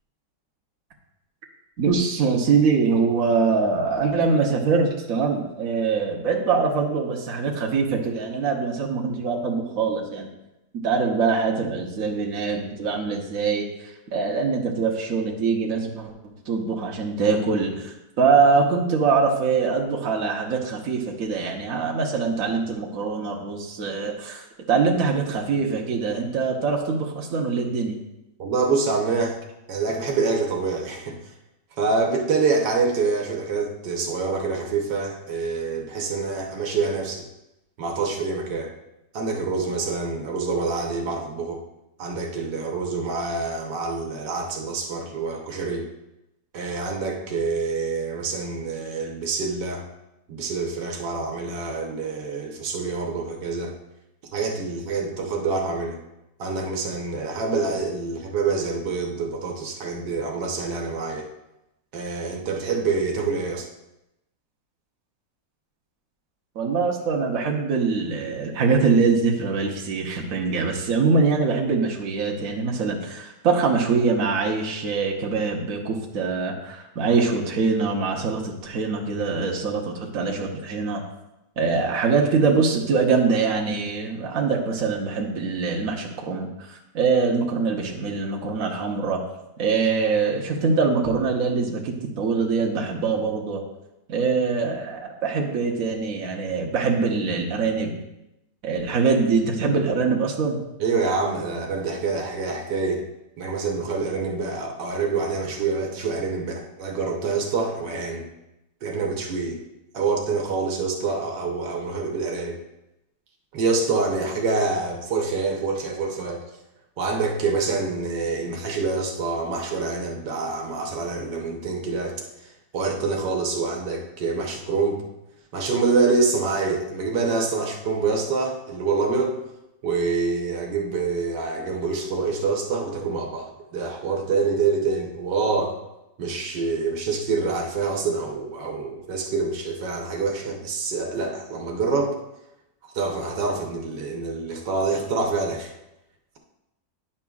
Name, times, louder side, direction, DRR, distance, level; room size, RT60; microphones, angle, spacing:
voice 1, 1.8-10.3 10.8-13.7 14.1-16.1 16.5-28.0 66.5-81.0 81.6-89.2 89.6-93.6 94.1-98.0 98.6-100.6, right 4 dB, 55° right, -1 dB, 1.3 m, -23 dB
voice 2, 28.4-29.4 29.7-31.2 31.8-37.3 37.8-38.7 39.1-41.6 42.0-45.9 46.5-49.8 50.3-53.7 54.3-56.0 56.4-61.3 61.9-63.7 100.8-103.0 103.4-108.3 108.8-109.6 109.9-112.6 113.5-116.4 117.0-125.0 125.5-129.4 129.8-135.8 136.2-142.2 142.9-145.7, right 4 dB, 85° right, 1 dB, 1.6 m, -26 dB
10.0 x 7.2 x 2.3 m, 0.90 s
omnidirectional pair, 1.8 m